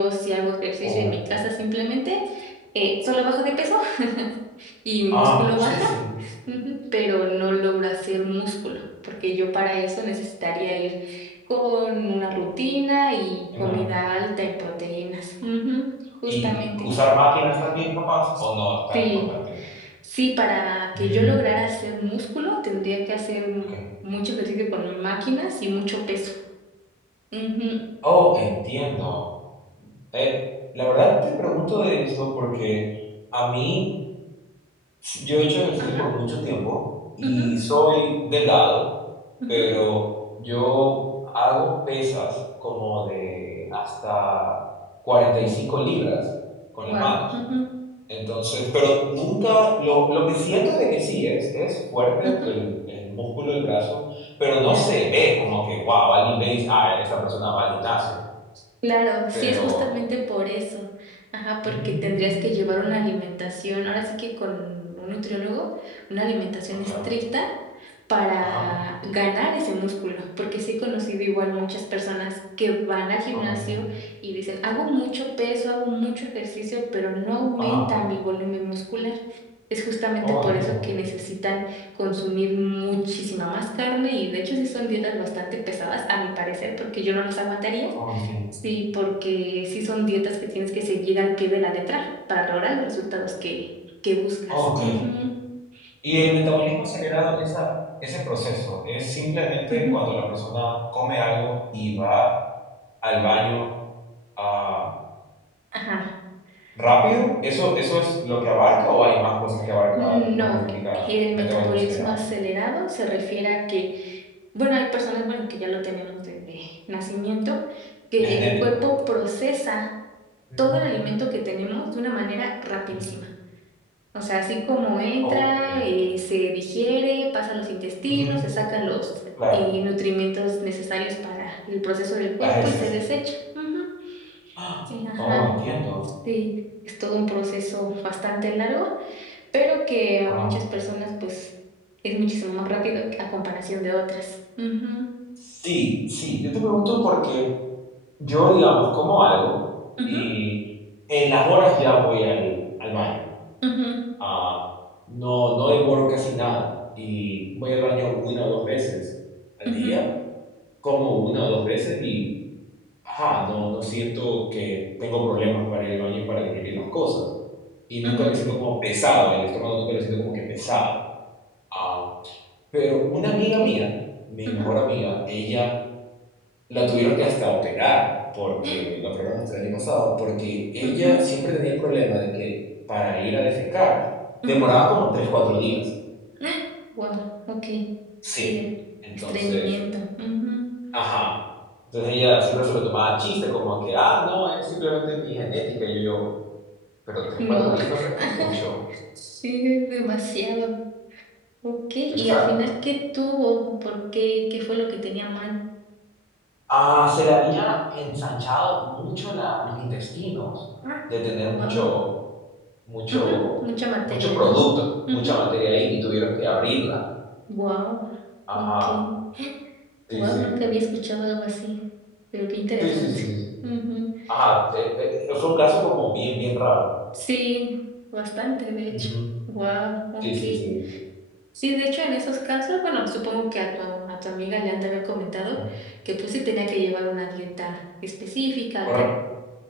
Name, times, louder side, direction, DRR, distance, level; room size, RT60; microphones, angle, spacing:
voice 1, 0.0-4.3 4.6-15.9 16.2-16.9 18.9-23.7 24.0-26.4 27.3-27.8 35.8-36.1 37.2-37.5 39.4-39.7 46.8-47.7 52.2-52.5 54.7-54.9 58.8-67.5 67.8-79.4 79.7-88.3 88.6-93.7 94.0-95.3 95.7-95.9 99.7-100.0 105.7-106.1 106.6-106.7 107.1-107.2 110.0-110.7 110.9-114.2 114.5-119.9 120.6-123.3 124.1-129.1 129.5-134.6 134.9-135.5 136.3-136.5 137.0-141.5 142.0-145.1 150.0-150.3 153.6-154.0 159.7-160.0 168.0-168.3 173.5-173.7 174.5-174.7 178.6-178.9 180.8-181.2 184.4-184.7 186.4-186.7 186.9-187.8 188.4-188.6 189.2-190.6 197.4-198.7 199.2-200.7 201.1-201.2 201.6-205.5 210.8-211.0 211.4-211.9 213.1-214.5 215.1-215.4 217.5-218.0 218.5-219.5 220.1-221.7 222.3-223.2 223.6-224.3 227.2-227.7 228.1-229.1 229.5-231.0 231.5-239.0, right 1 dB, 35° right, 0 dB, 0.5 m, -25 dB
voice 2, 0.8-1.2 5.1-6.0 13.5-13.8 16.3-16.5 16.8-19.4 20.9-21.3 28.0-29.3 30.1-30.4 30.7-32.8 33.3-33.8 35.0-36.8 37.2-38.8 39.5-40.0 40.4-41.0 41.2-44.6 45.0-46.2 46.7-47.3 48.1-58.2 59.3-59.8 61.6-63.0 66.9-67.1 68.5-68.6 73.3-73.7 77.6-77.8 80.2-80.8 87.9-88.5 94.5-95.0 96.0-97.7 98.0-102.3 103.0-103.7 104.4-104.9 106.8-111.0 111.5-112.1 118.2-118.5 120.5-120.6 125.2-125.4 125.7-125.8 128.1-128.3 129.4-129.6 132.4-132.8 134.6-134.8 135.2-136.1 140.3-140.5 145.6-147.5 148.2-149.5 150.1-150.5 151.1-153.2 154.2-154.6 155.1-159.0 159.6-160.0 160.8-162.2 163.0-167.3 167.9-170.9 171.7-172.4 172.7-173.9 174.3-175.7 176.7-178.1 178.3-182.5 182.9-184.0 184.5-185.8 188.2-188.5 189.0-189.7 190.9-191.4 191.9-196.2 197.1-198.8 202.3-202.4 206.7-210.6 211.1-212.0 212.9-213.6 214.1-217.0 218.5-219.0 220.1-220.5 222.8-223.5 224.3-226.9 228.9-229.2 230.2-230.8 238.8-239.0, equal, 10° left, -5 dB, 0.9 m, -22 dB
4.1 x 2.2 x 3.4 m, 1.1 s
head